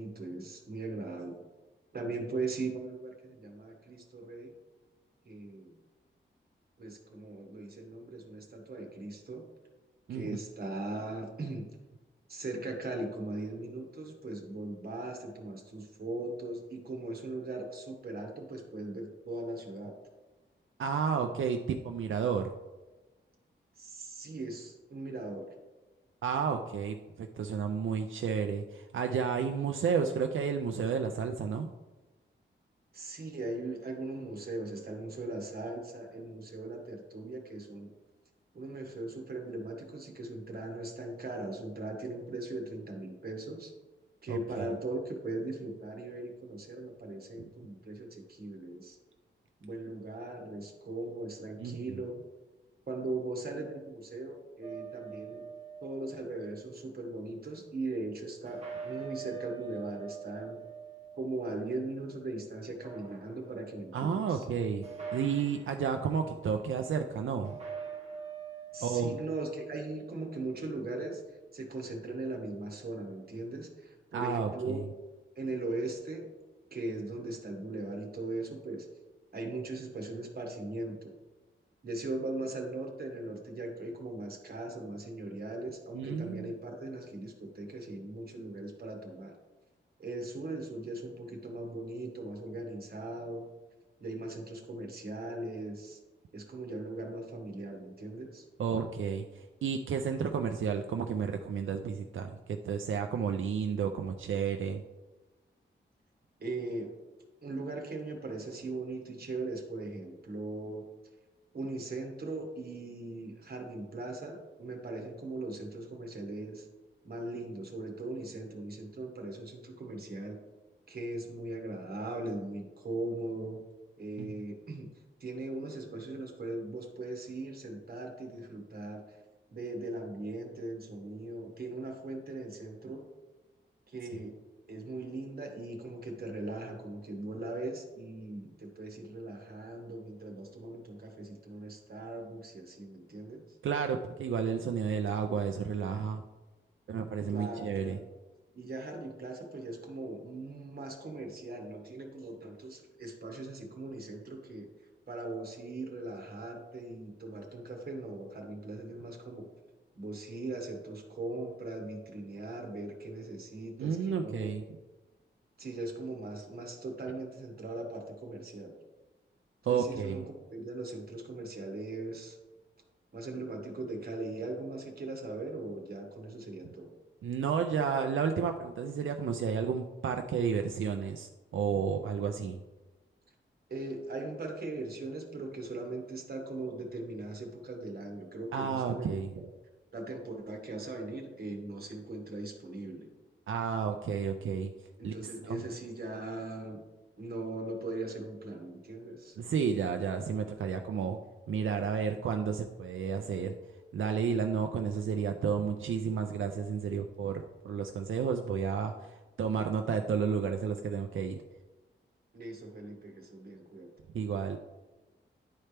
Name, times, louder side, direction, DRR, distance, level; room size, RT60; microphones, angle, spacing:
voice 1, 0.0-1.4 1.9-4.5 5.2-5.8 6.8-9.4 10.1-11.7 12.3-20.0 23.8-25.5 32.9-37.9 38.5-43.7 44.2-49.0 49.6-52.2 52.9-55.5 55.8-60.6 61.1-64.4 68.7-71.2 71.5-74.9 75.3-76.3 76.7-78.9 79.3-81.2 81.8-89.3 90.0-93.5 94.0-96.0 96.3-98.5 106.4-106.9 107.4-110.9 111.5-116.7 117.0-120.4 120.9-123.6 124.0-124.9 125.2-129.2 129.5-133.0 133.9-134.3 134.7-143.4 147.3-148.1 148.5-154.7 155.1-159.4 159.9-164.5 165.6-168.8 169.7-172.4 173.1-176.9 183.7-189.1 189.9-193.1 195.0-196.8 197.2-199.4 212.3-213.9, right 2 dB, 50° right, 2 dB, 1.3 m, -39 dB
voice 2, 20.8-22.5 26.2-31.7 44.3-44.7 51.6-51.8 63.9-67.6 68.8-69.2 74.1-74.8 85.9-86.5 98.6-104.8 124.2-124.3 143.6-146.2 146.9-148.0 163.8-164.6 169.7-170.2 177.2-182.6 188.5-189.3 193.5-194.7 195.0-195.6 199.4-201.2 201.5-203.5 203.9-211.4 214.1-214.6, right 6 dB, 85° right, 5 dB, 0.4 m, -32 dB
sound 1, 54.6-56.7 58.4-62.2 62.7-63.7 64.8-65.9 67.4-70.1, right 7 dB, 30° right, 1.3 m, -44 dB
10.5 x 4.3 x 3.3 m, 1.2 s
wide cardioid pair, 155°, 20 cm